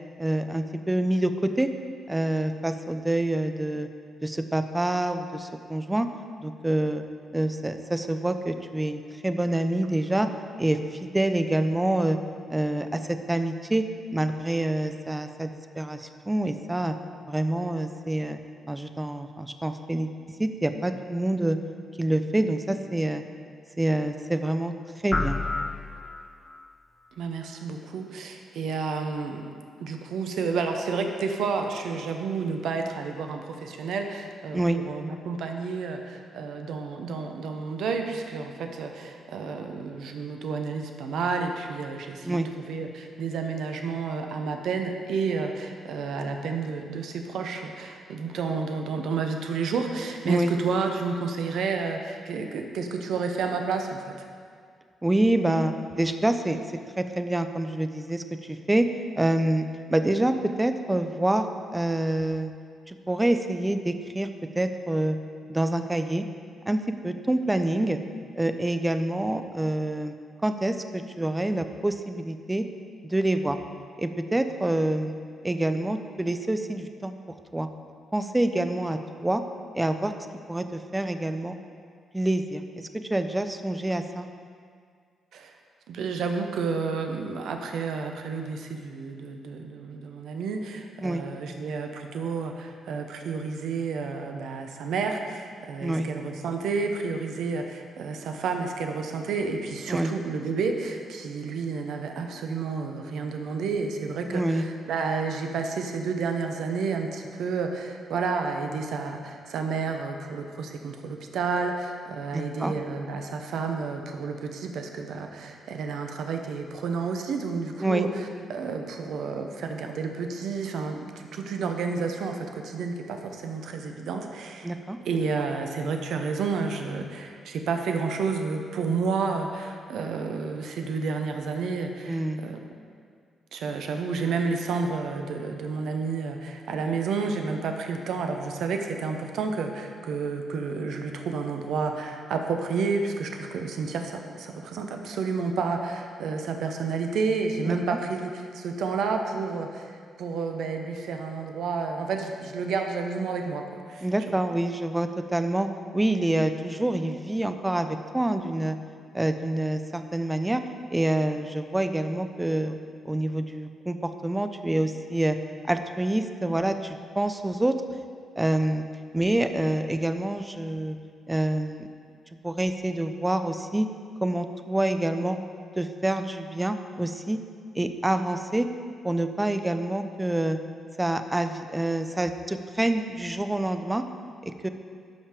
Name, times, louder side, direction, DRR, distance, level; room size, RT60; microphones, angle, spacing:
voice 1, 0.2-1.7 2.1-3.9 4.2-6.1 6.4-7.0 7.3-10.3 10.6-12.2 12.5-13.8 14.1-16.9 17.3-18.4 18.7-20.1 20.4-21.6 22.0-23.2 23.8-24.7 25.0-25.4 34.5-34.8 42.2-42.5 50.3-50.5 55.0-56.6 57.0-58.9 59.2-61.4 61.7-62.5 62.9-64.3 64.5-65.2 65.5-66.2 66.7-66.8 67.0-68.0 68.4-70.1 70.4-72.6 73.0-73.6 74.0-75.1 75.4-77.1 77.5-77.7 78.1-79.4 79.7-80.1 80.5-81.6 82.1-84.3 91.0-91.2 95.8-96.1 99.9-100.1 104.3-104.7 112.3-112.7 117.8-118.0 124.6-125.0 132.1-132.4 147.7-147.8 154.0-155.7 155.9-158.8 159.1-160.6 160.9-162.8 163.0-165.4 165.7-167.7 168.4-168.8 169.1-171.0 171.3-171.9 172.4-173.9 174.2-175.4 175.8-177.4 177.7-178.7 179.0-180.6 181.0-184.0 184.6-184.7, right 1 dB, 15° right, 8 dB, 0.8 m, -26 dB
sound 1, 25.1-26.7, left 3 dB, 30° left, 0.4 m, -30 dB
voice 2, 27.2-29.5 29.8-42.4 42.7-54.3 85.3-85.5 85.9-121.1 121.3-124.7 125.0-132.6 133.5-154.1 154.3-154.4, right 4 dB, 65° right, 4 dB, 0.9 m, -30 dB
13.0 x 5.7 x 5.0 m, 2.1 s
hypercardioid pair, 40°, 0 cm